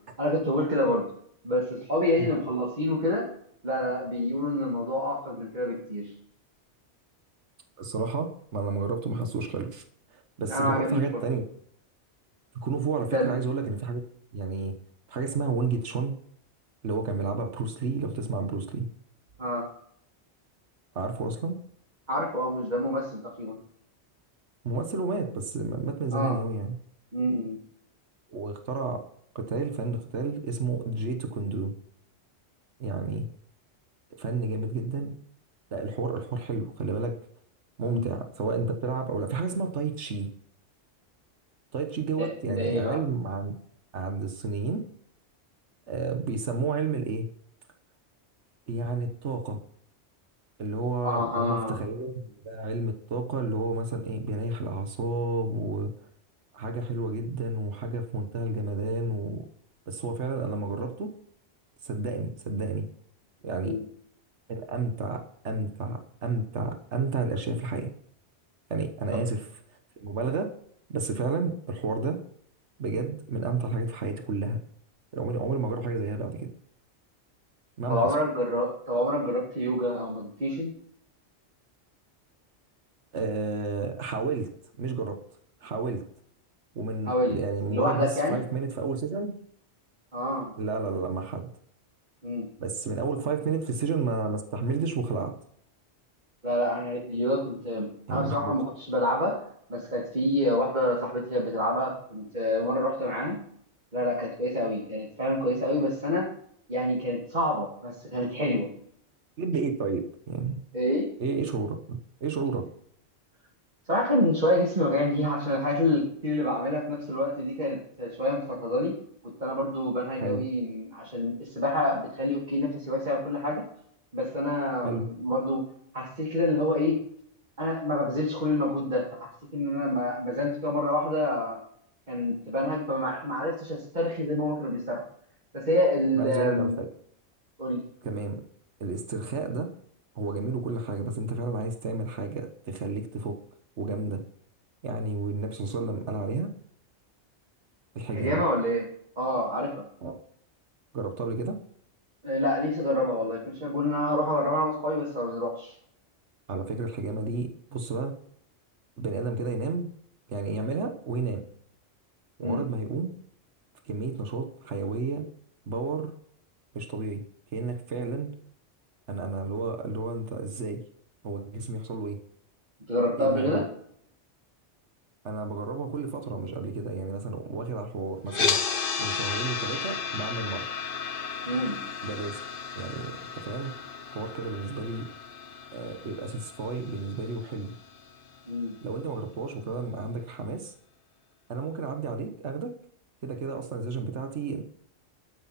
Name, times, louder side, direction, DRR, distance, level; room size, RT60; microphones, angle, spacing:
voice 1, 0.2-1.1 1.4-3.3 3.6-6.1 10.5-11.2 13.1-13.4 19.4-19.7 22.1-23.6 26.1-26.4 27.1-27.6 37.9-38.0 42.2-43.0 51.0-51.8 63.6-63.8 69.1-69.2 77.9-80.8 87.1-87.4 87.7-88.4 90.1-90.5 92.2-92.5 96.4-99.4 99.7-103.4 103.9-106.3 106.7-108.7 110.7-111.1 113.9-123.7 124.1-127.0 127.6-131.6 132.1-135.1 135.5-136.8 137.6-137.8 148.1-149.9 152.2-155.7 162.4-162.7 172.9-173.7 181.4-181.8 188.5-188.8, left 1 dB, 40° right, -3 dB, 2.5 m, -27 dB
voice 2, 2.2-2.7 7.8-9.8 10.1-11.5 12.5-14.0 14.3-14.8 15.1-16.2 16.8-18.9 20.9-21.6 24.6-26.8 28.3-29.0 29.3-31.7 32.8-33.3 34.2-35.2 35.7-37.2 37.8-40.3 41.7-43.5 43.9-44.8 45.9-47.3 48.7-49.6 50.6-55.9 56.5-59.5 59.9-61.1 61.8-62.9 63.4-63.8 64.5-67.9 68.7-69.5 70.0-70.5 70.9-72.2 72.8-74.6 75.1-76.5 77.8-78.1 83.1-84.5 84.8-85.2 85.6-86.0 86.7-89.3 90.6-91.5 92.6-95.3 98.1-98.5 109.4-110.6 111.2-112.7 120.2-120.4 124.8-125.1 136.2-136.9 138.0-138.4 138.8-139.7 140.1-143.4 143.8-144.2 144.8-146.5 147.9-148.4 150.0-150.2 150.9-151.5 156.5-158.2 159.0-159.9 160.3-161.4 162.4-163.1 163.8-165.3 165.7-166.1 166.7-167.2 167.5-168.3 169.1-170.8 171.2-172.2 173.2-173.6 175.2-180.7 182.0-182.3 182.7-183.7 184.1-185.1 185.7-187.7 188.8-190.7 191.5-192.7 193.2-194.6, right 3 dB, 85° right, 5 dB, 1.6 m, -31 dB
sound 1, 178.3-188.4, left 5 dB, 55° left, 1.2 m, -33 dB
12.5 x 9.7 x 4.3 m, 0.65 s
omnidirectional pair, 1.2 m